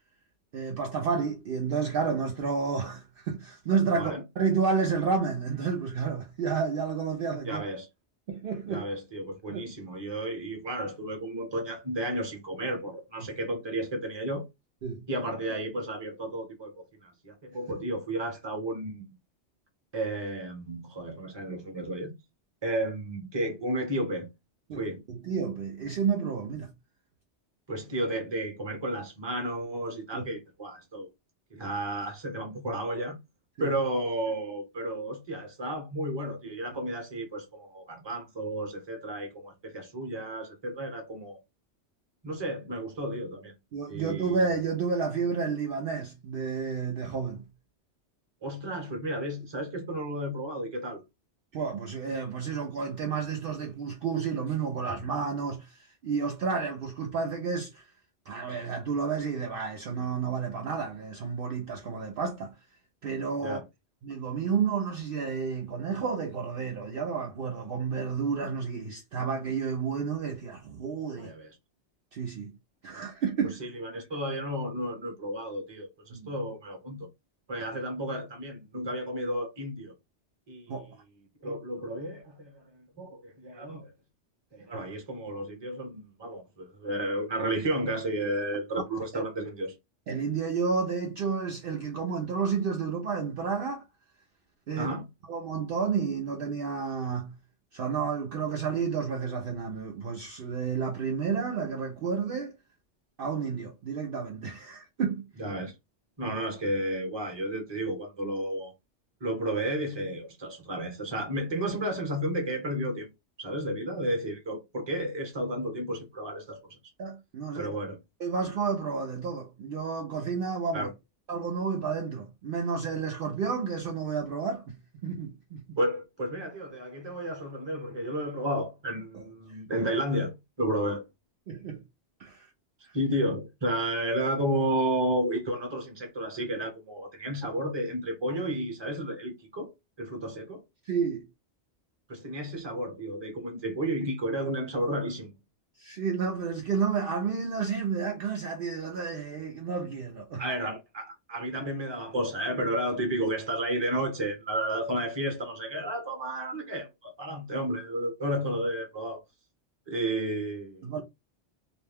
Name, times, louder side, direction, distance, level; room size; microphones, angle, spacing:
voice 1, 0.5-7.6 8.3-8.8 9.5-9.6 14.8-15.0 17.7-17.8 24.7-24.8 25.1-26.7 30.1-30.2 33.6-33.7 43.7-47.4 51.5-57.9 58.3-62.6 63.0-63.6 64.0-71.3 72.1-72.5 72.8-73.6 76.1-76.3 80.7-80.9 90.1-93.8 94.7-94.9 95.3-97.3 97.7-102.5 103.2-105.3 106.2-106.3 117.0-117.7 118.2-120.9 121.3-124.8 125.0-125.8 129.5-129.6 131.5-131.8 132.2-132.5 132.8-133.0 140.9-141.2 145.8-150.5 160.8-161.0, right 5 dB, 60° right, 0.7 m, -31 dB
voice 2, 7.4-7.9 8.7-14.4 15.1-19.1 19.9-22.1 22.6-24.3 24.7-25.0 27.7-31.1 31.5-33.2 33.6-41.4 42.2-43.5 43.9-44.4 48.4-51.0 63.4-63.6 71.1-71.5 72.9-73.1 73.6-77.1 77.5-79.9 80.5-80.8 81.4-83.9 84.5-89.8 94.7-95.1 105.4-105.7 106.2-108.7 109.2-113.1 113.4-116.8 117.5-118.0 120.7-120.9 125.8-131.0 132.9-139.7 140.0-140.6 142.1-145.3 150.4-159.2 159.9-161.0, right 1 dB, 25° right, 0.9 m, -32 dB
2.5 x 2.2 x 3.2 m
omnidirectional pair, 1.2 m